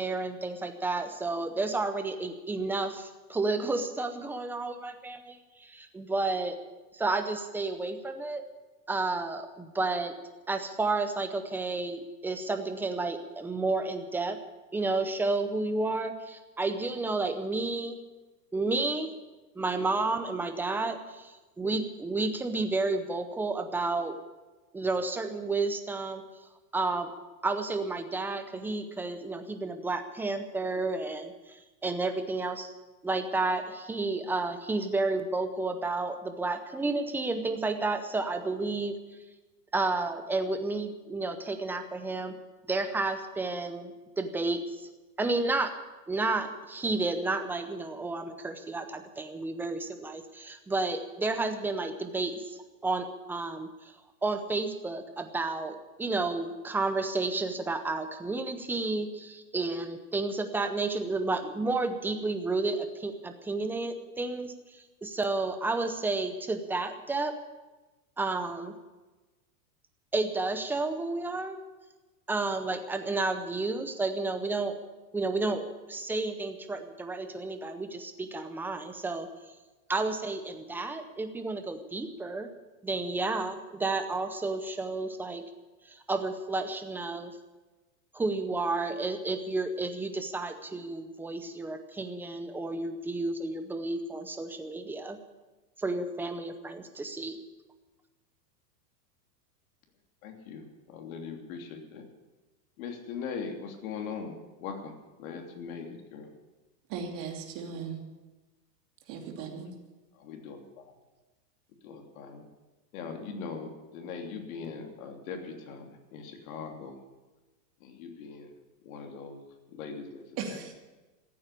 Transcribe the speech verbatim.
there and things like that. So there's already a, enough political stuff going on with my family. But so I just stay away from it. Uh, but as far as like, okay, if something can like more in depth, you know, show who you are, I do know like me, me, my mom and my dad, we we can be very vocal about, you know, certain wisdom. Um, I would say with my dad, cause he, cause you know, he'd been a Black Panther and and everything else like that. He uh, he's very vocal about the Black community and things like that. So I believe, uh, and with me, you know, taking after him, there has been debates. I mean, not not heated, not like, you know, oh, I'm gonna curse you, that type of thing. We're very civilized, but there has been like debates on um on Facebook about, you know, conversations about our community and things of that nature, like more deeply rooted, opin- opinionated things. So I would say to that depth, um, it does show who we are. Um, like in our views, like, you know, we don't, you know, we don't say anything dire- directly to anybody. We just speak our mind. So I would say in that, if you want to go deeper, then yeah, that also shows like a reflection of who you are. If if you're if you decide to voice your opinion or your views or your belief on social media for your family or friends to see. Thank you, uh, Lydia. Appreciate that. Miss Danae, what's going on? Welcome. Glad you made it, girl. How you guys doing? Hey, everybody. Uh, we doing fine. We doing fine. Now, you know, Danae, you being a debutante in Chicago, and you being one of those ladies that's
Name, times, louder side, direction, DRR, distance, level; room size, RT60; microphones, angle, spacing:
voice 1, 0.0-6.6 6.9-8.4 8.9-10.1 10.5-14.4 14.7-17.9 18.5-19.1 19.6-24.1 24.7-26.2 26.7-27.1 27.4-31.6 31.8-32.7 33.0-38.9 39.7-42.3 42.7-44.9 45.2-45.7 46.1-53.9 54.2-64.5 65.0-67.3 68.2-68.7 70.1-71.6 72.3-74.8 75.1-79.3 79.9-82.5 82.8-85.4 85.9-87.3 88.1-95.2 95.8-97.4, right 3 dB, 5° right, 8 dB, 0.6 m, -31 dB
voice 2, 100.2-102.0 102.8-106.3 110.1-110.9 111.8-112.4 112.9-115.9 116.1-117.0 117.8-118.5 118.8-120.7, left 5 dB, 55° left, 3 dB, 3.2 m, -41 dB
voice 3, 106.9-108.0 109.1-109.7 120.4-120.7, right 6 dB, 40° right, 2 dB, 2.9 m, -37 dB
14.5 x 8.7 x 9.9 m, 1.2 s
supercardioid pair, 145°, 50 cm